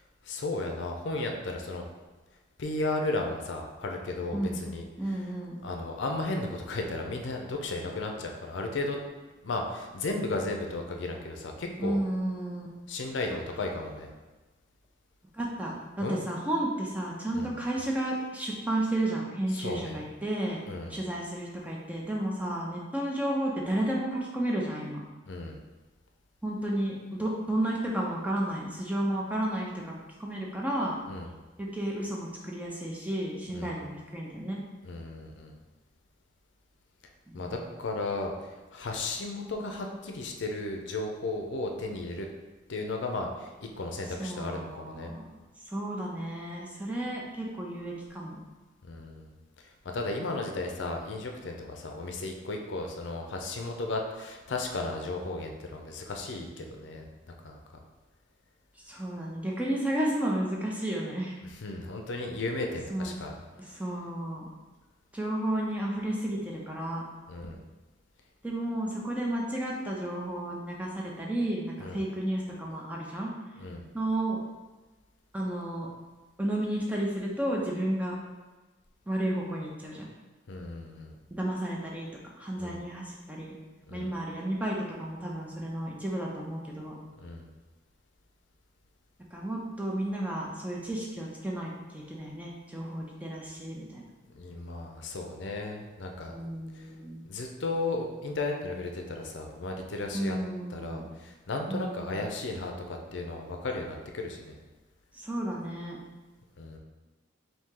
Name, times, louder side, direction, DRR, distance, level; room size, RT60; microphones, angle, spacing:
voice 1, 0.2-1.8 2.6-4.8 5.6-9.0 9.4-12.0 12.9-14.1 16.0-16.3 17.3-17.5 19.5-20.0 20.7-20.9 25.3-25.6 31.1-31.3 33.5-33.8 34.8-35.6 37.3-38.3 38.7-42.3 42.7-45.1 48.8-49.3 49.9-57.1 57.4-57.6 61.6-63.4 67.3-67.6 71.8-72.0 73.6-73.9 80.5-81.2 82.6-82.8 83.9-84.1 87.2-87.5 94.3-96.4 96.7-96.9 97.3-100.4 100.7-104.6 106.6-106.8, left 2 dB, 70° left, 2 dB, 0.5 m, -34 dB
voice 2, 5.0-5.6 11.8-12.7 15.3-20.6 20.9-25.0 26.4-29.9 30.2-31.0 31.6-34.6 37.3-37.6 44.2-45.3 45.6-48.4 58.8-61.4 62.9-63.1 63.6-64.5 65.1-67.0 68.4-73.3 73.9-74.4 75.3-75.9 76.4-78.2 79.1-80.1 81.3-82.1 82.3-83.5 83.9-86.9 89.3-94.0 96.3-97.2 100.1-101.1 101.7-102.3 105.1-106.0, right 1 dB, 5° right, -3 dB, 0.5 m, -32 dB
4.2 x 2.7 x 3.7 m, 1.2 s
head